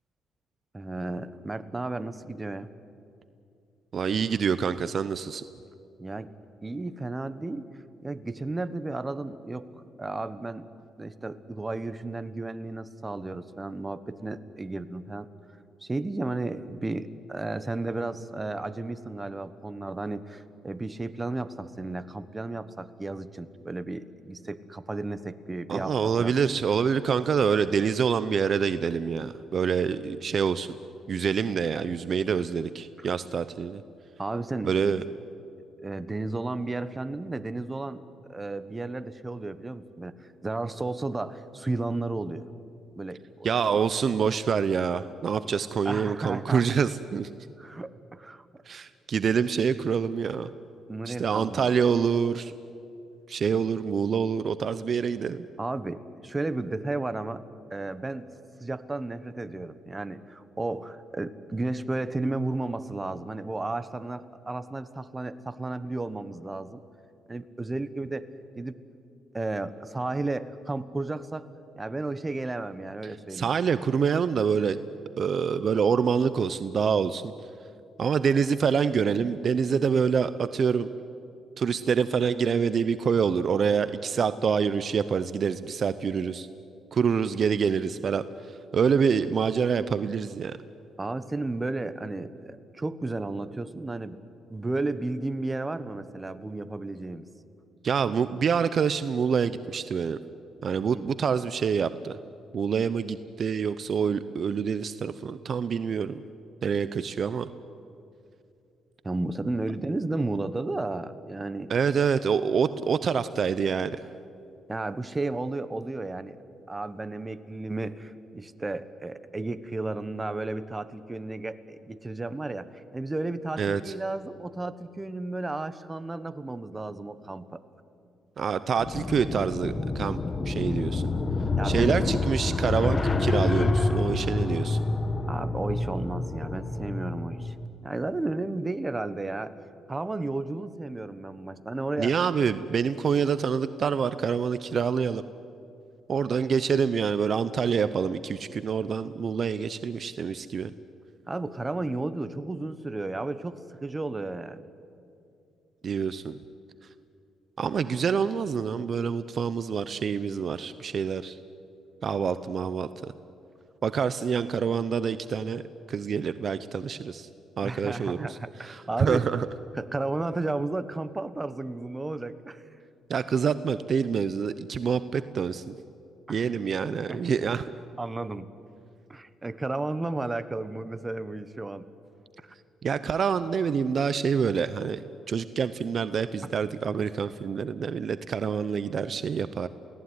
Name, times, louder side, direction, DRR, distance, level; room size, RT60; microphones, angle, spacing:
voice 1, 0.7-2.7 6.0-6.3 6.6-7.7 8.0-10.7 11.0-15.3 15.8-26.3 33.0-33.1 34.2-34.9 35.8-40.1 40.4-42.5 43.0-43.8 45.8-46.7 47.6-48.5 48.7-48.8 50.9-51.8 55.6-57.4 57.7-58.3 58.6-66.8 67.3-68.3 68.5-68.8 69.3-71.5 71.7-73.5 91.0-94.2 94.5-97.2 100.9-101.0 109.0-111.7 114.7-116.4 116.7-127.6 131.6-132.0 135.3-137.5 137.8-139.5 139.9-142.1 151.3-154.6 167.6-169.2 169.7-172.6 176.3-176.5 177.1-177.2 178.0-178.5 179.1-181.9 182.4-182.5, right 2 dB, 20° right, 12 dB, 1.2 m, -33 dB
voice 2, 3.9-5.4 25.7-30.8 31.1-33.8 34.6-35.0 43.4-47.3 48.7-50.5 51.1-52.5 53.3-55.4 73.3-74.8 75.2-77.3 78.0-80.9 81.6-86.5 86.9-88.2 88.7-90.6 97.8-100.2 100.6-102.1 102.5-106.2 106.6-107.5 111.7-114.0 123.6-123.9 128.4-130.2 130.5-131.0 131.6-134.8 142.0-145.2 146.1-150.7 155.8-156.4 157.6-161.4 162.0-163.1 163.8-165.6 165.9-167.3 167.6-168.4 168.6-169.5 173.1-175.8 176.3-177.7 182.8-185.0 185.3-189.7, right 6 dB, 50° right, 13 dB, 0.7 m, -26 dB
whoosh motron very low, 128.8-137.6, left 3 dB, 30° left, 1.5 m, -28 dB
28.5 x 17.5 x 9.6 m, 2.6 s
cardioid pair, 90°, 0 cm